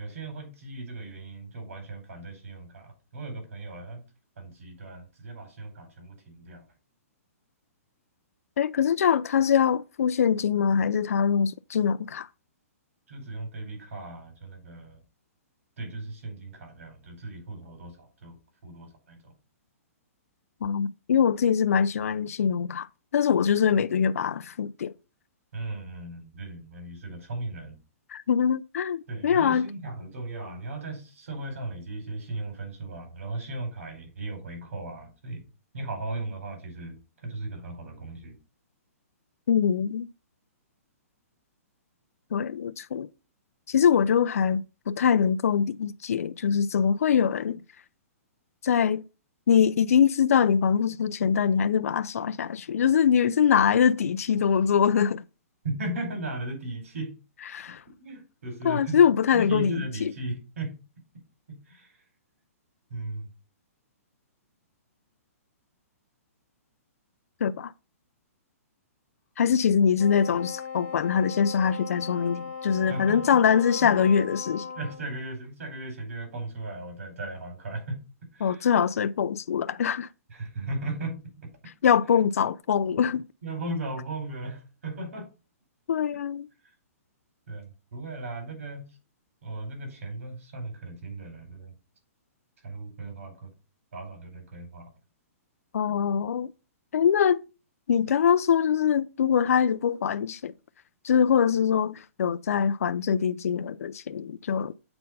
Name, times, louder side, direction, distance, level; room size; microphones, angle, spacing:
voice 1, 0.0-4.0 4.4-6.6 13.1-15.0 15.8-18.4 18.6-19.2 25.5-27.8 29.1-35.4 35.7-37.0 37.2-38.3 55.6-57.1 58.0-59.0 59.3-60.8 61.5-62.0 62.9-63.3 72.9-73.4 73.8-73.9 74.7-78.0 78.3-78.7 80.3-81.5 83.4-85.3 87.5-88.9 89.4-91.7 92.6-93.5 93.9-94.9, right 2 dB, 60° right, 4.7 m, -37 dB
voice 2, 8.6-12.3 20.6-22.9 23.1-24.9 28.1-29.7 39.5-40.1 42.3-43.1 43.7-47.6 48.6-49.0 49.5-55.2 57.5-57.8 58.6-60.1 67.4-67.7 69.4-74.7 78.4-80.1 81.8-83.3 85.9-86.5 95.7-96.5 96.9-97.4 97.9-100.5 101.0-104.7, left 7 dB, 70° left, 0.5 m, -23 dB
Wind instrument woodwind instrument, 70.0-75.0, left 5 dB, 20° left, 1.2 m, -38 dB
7.7 x 4.4 x 5.4 m
hypercardioid pair, 175°, 8 cm